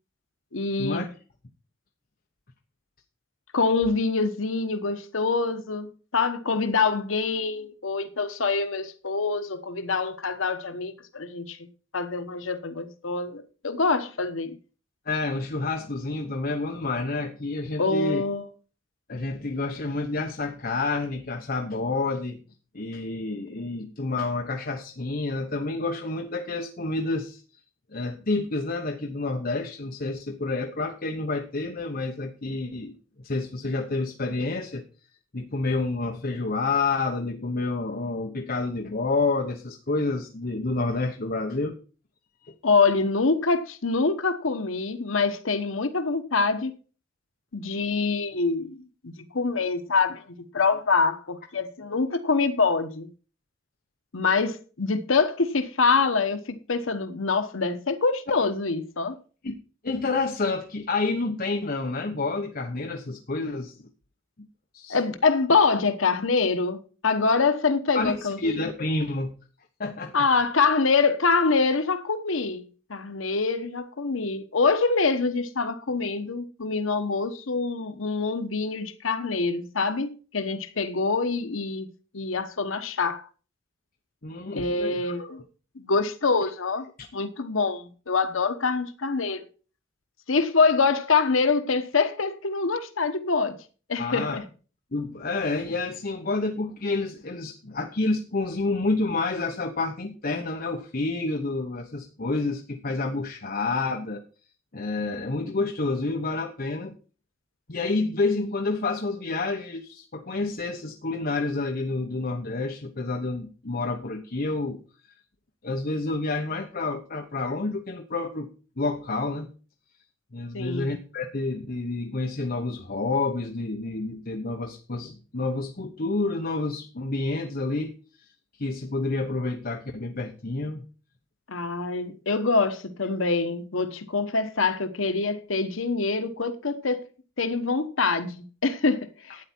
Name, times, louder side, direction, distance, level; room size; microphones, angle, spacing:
voice 1, 0.5-1.1 3.5-11.7 11.9-14.6 17.8-18.4 42.6-46.7 47.5-48.8 49.3-53.1 54.1-59.2 64.9-68.4 70.1-81.9 82.1-83.3 84.5-85.4 85.8-89.4 90.3-93.6 93.9-94.4 120.5-120.9 131.5-137.0 137.4-139.4, left 4 dB, 85° left, 1.1 m, -25 dB
voice 2, 15.1-18.2 19.1-22.4 22.7-27.4 27.9-32.9 33.2-34.8 35.3-41.8 42.4-42.6 59.4-59.5 59.8-63.7 64.4-64.5 64.7-65.0 67.9-69.3 69.8-70.2 84.2-85.1 94.0-94.4 94.9-104.2 104.7-106.9 107.7-114.8 115.6-118.5 118.8-119.5 120.3-127.9 128.6-130.8, left 3 dB, 50° left, 1.1 m, -29 dB
12.0 x 9.4 x 4.4 m
head